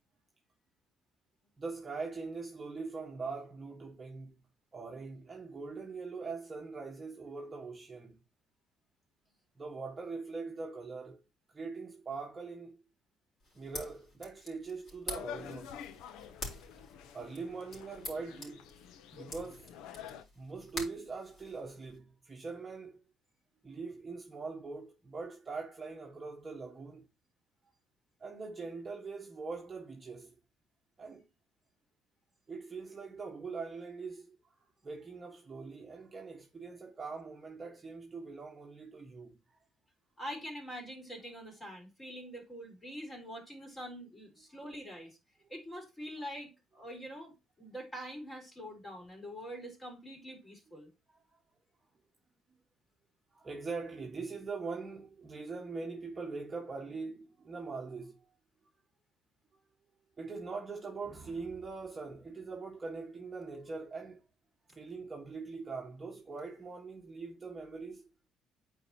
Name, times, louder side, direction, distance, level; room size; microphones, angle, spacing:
voice 1, 1.6-4.4 4.7-8.2 9.6-11.2 11.5-12.8 13.5-15.8 17.1-18.7 19.1-19.7 20.3-23.0 23.6-27.0 28.2-30.3 31.0-31.2 32.5-34.4 34.8-39.4 44.5-44.6 51.1-51.2 53.3-58.3 60.2-64.2 64.7-68.1, right 4 dB, 20° right, 1.4 m, -42 dB
sound 1, 13.4-22.0, left 1 dB, 40° left, 4.3 m, -47 dB
sound 2, 15.1-20.2, left 9 dB, 85° left, 0.7 m, -48 dB
voice 2, 40.2-45.2 45.5-50.9, equal, 15° left, 3.8 m, -45 dB
9.2 x 4.8 x 2.9 m
cardioid pair, 135°, 0 cm